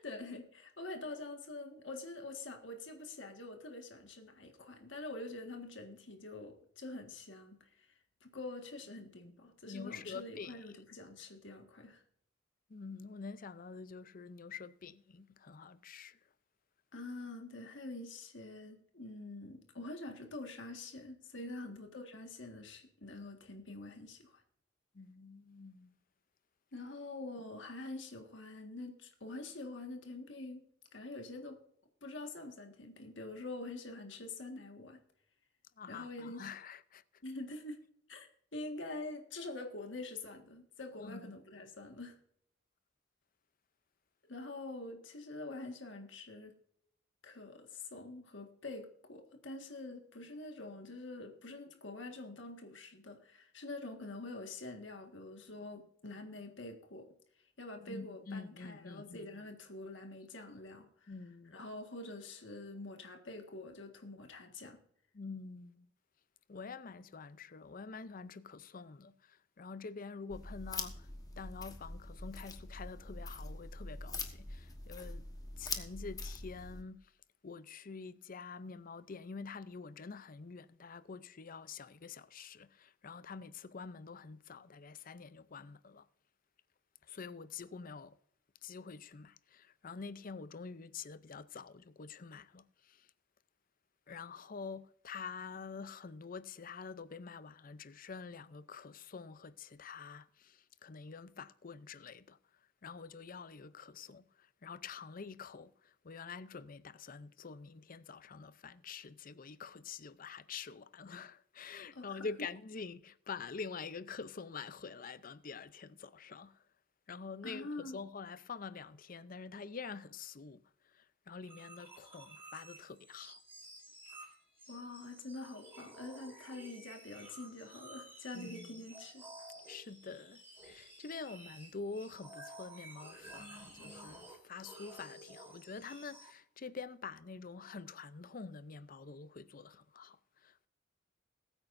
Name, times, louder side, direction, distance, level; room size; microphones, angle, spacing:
voice 1, 0.0-12.0 16.9-24.4 26.7-30.7 30.9-31.6 32.0-35.0 35.9-36.5 37.2-37.8 38.1-42.2 44.3-46.5 47.2-57.1 57.3-61.1 61.5-64.8 111.9-112.3 117.4-118.0 124.7-129.2, left 2 dB, 70° left, 1.8 m, -46 dB
voice 2, 9.7-10.5 12.7-16.2 21.4-21.5 24.9-26.0 35.8-37.0 41.0-41.4 57.8-59.3 61.1-61.6 65.1-65.9 66.5-71.1 71.4-75.3 75.6-77.1 77.4-86.1 87.0-88.2 88.6-93.1 94.1-102.4 102.8-116.7 117.1-123.4 128.3-128.8 129.7-140.7, left 5 dB, 45° left, 0.6 m, -47 dB
sound 1, 70.3-76.8, left 3 dB, 20° left, 1.3 m, -44 dB
sound 2, 121.4-136.3, right 1 dB, 10° right, 4.9 m, -53 dB
21.0 x 8.9 x 2.6 m
head